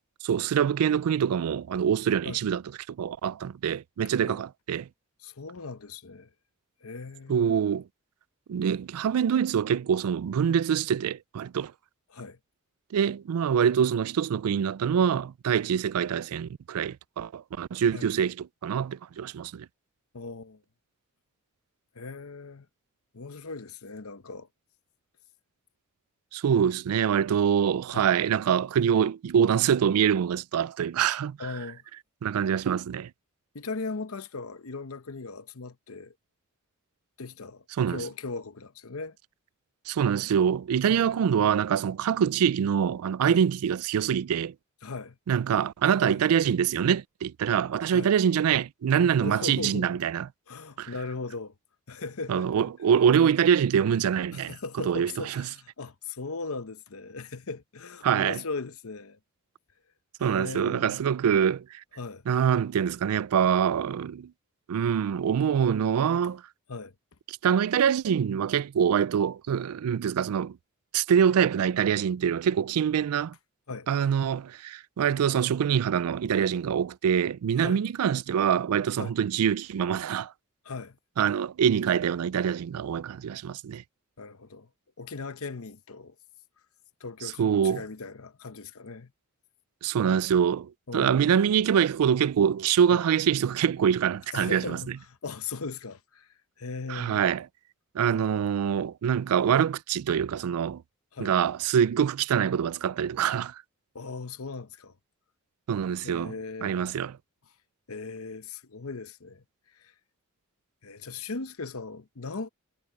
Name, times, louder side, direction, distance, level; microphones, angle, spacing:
voice 1, 0.2-2.6 2.9-4.9 7.3-7.8 8.5-11.7 12.9-19.7 26.3-31.4 32.2-33.1 37.8-38.0 39.9-44.5 45.3-50.3 50.8-50.9 52.3-54.6 54.9-55.1 58.0-58.4 60.2-61.8 62.3-64.3 64.7-66.4 67.4-70.6 70.9-73.3 73.9-80.3 81.2-83.8 87.2-87.8 89.8-94.8 96.9-97.5 97.9-100.8 101.2-103.6 105.7-106.3 106.6-107.1, right 8 dB, 85° right, 0.4 m, -25 dB
voice 2, 5.2-6.3 6.8-7.5 12.1-12.4 17.9-18.1 20.1-20.6 21.9-22.7 23.1-24.5 27.9-28.1 31.4-31.8 33.5-36.1 37.2-39.2 40.9-41.1 43.3-43.4 44.8-45.2 46.1-46.2 47.9-48.1 49.2-50.0 50.5-51.5 51.9-52.7 54.3-59.2 60.2-61.0 62.0-62.3 66.7-66.9 73.7-73.9 77.5-77.8 79.0-79.1 80.6-81.0 84.2-84.7 85.0-86.1 87.0-89.1 90.9-91.4 92.9-93.0 94.3-96.3 96.6-97.3 98.2-98.4 101.1-101.3 103.9-104.9 106.0-106.9 107.9-109.4 109.7-109.9 110.8-112.5, left 4 dB, 75° left, 1.0 m, -38 dB
head